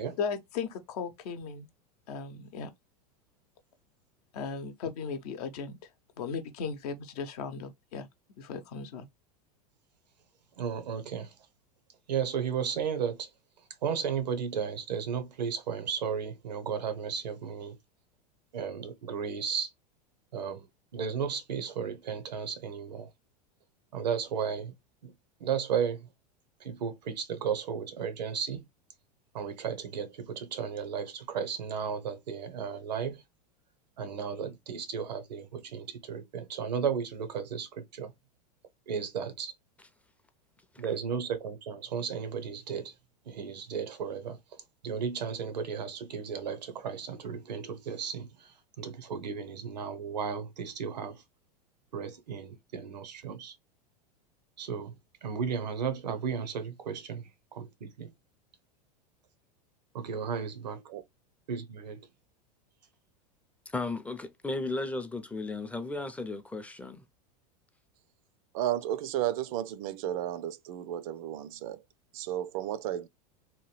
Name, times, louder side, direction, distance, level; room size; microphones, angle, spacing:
voice 1, 0.2-1.7 2.1-2.7 4.3-5.9 6.2-8.1 8.4-9.1, left 5 dB, 70° left, 0.7 m, -36 dB
voice 2, 10.6-11.3 12.1-13.3 13.8-17.8 18.5-19.7 20.3-20.6 20.9-23.1 23.9-24.7 25.0-25.1 25.4-26.1 26.6-28.6 29.3-33.2 34.0-38.1 38.9-39.5 40.8-42.9 43.3-44.4 44.8-51.2 51.9-53.6 54.6-55.0 55.2-58.1 59.9-60.8 61.5-62.1, right 7 dB, 90° right, 0.7 m, -34 dB
voice 3, 63.7-67.0, left 2 dB, 5° left, 0.4 m, -35 dB
voice 4, 68.5-71.8 72.1-73.1, right 12 dB, 60° right, 0.4 m, -33 dB
2.9 x 2.2 x 3.2 m
hypercardioid pair, 105°, 21 cm